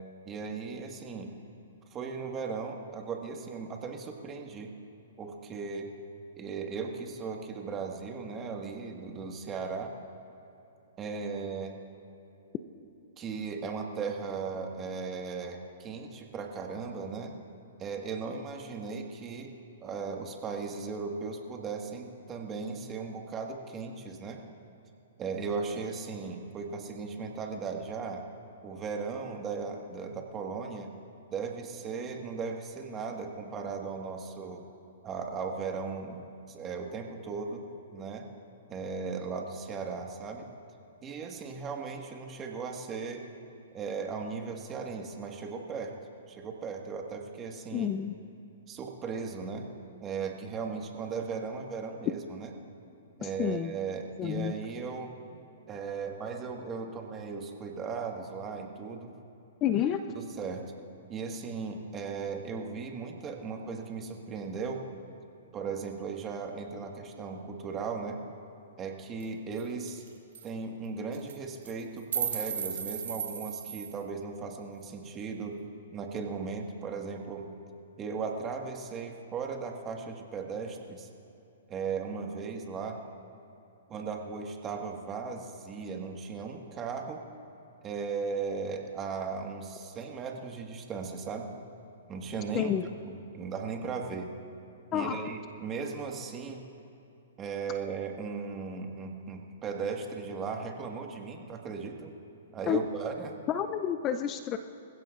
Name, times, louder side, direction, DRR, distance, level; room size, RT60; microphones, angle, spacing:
voice 1, 0.2-1.4 1.9-4.7 5.2-5.9 6.4-9.9 11.0-11.8 13.2-17.3 17.8-19.5 19.8-24.4 25.2-28.2 28.6-30.9 31.3-34.7 35.0-36.2 36.5-37.6 37.9-38.3 38.7-40.5 41.0-43.2 43.7-45.9 46.3-47.9 48.7-49.7 50.0-52.5 53.2-55.1 55.7-59.1 60.1-60.7 61.1-64.9 65.5-68.2 68.8-70.0 70.4-75.6 75.9-77.5 78.0-81.1 81.7-83.0 83.9-87.2 87.8-91.5 92.1-92.7 93.1-94.3 94.9-96.7 97.4-102.1 102.5-103.3, right 5 dB, 25° right, 2 dB, 1.7 m, -37 dB
voice 2, 47.7-48.1 53.2-53.7 54.2-54.5 59.6-60.0 92.5-92.9 94.9-95.3 102.7-102.8 103.5-104.6, left 10 dB, 30° left, 9 dB, 0.5 m, -29 dB
sound 1, 69.2-69.3 69.6-69.7 69.9-70.1 70.3-70.5 71.1-71.3 71.7-74.0, right 7 dB, 75° right, 2.2 m, -34 dB
26.0 x 16.0 x 2.5 m, 2.9 s
hypercardioid pair, 135°, 0 cm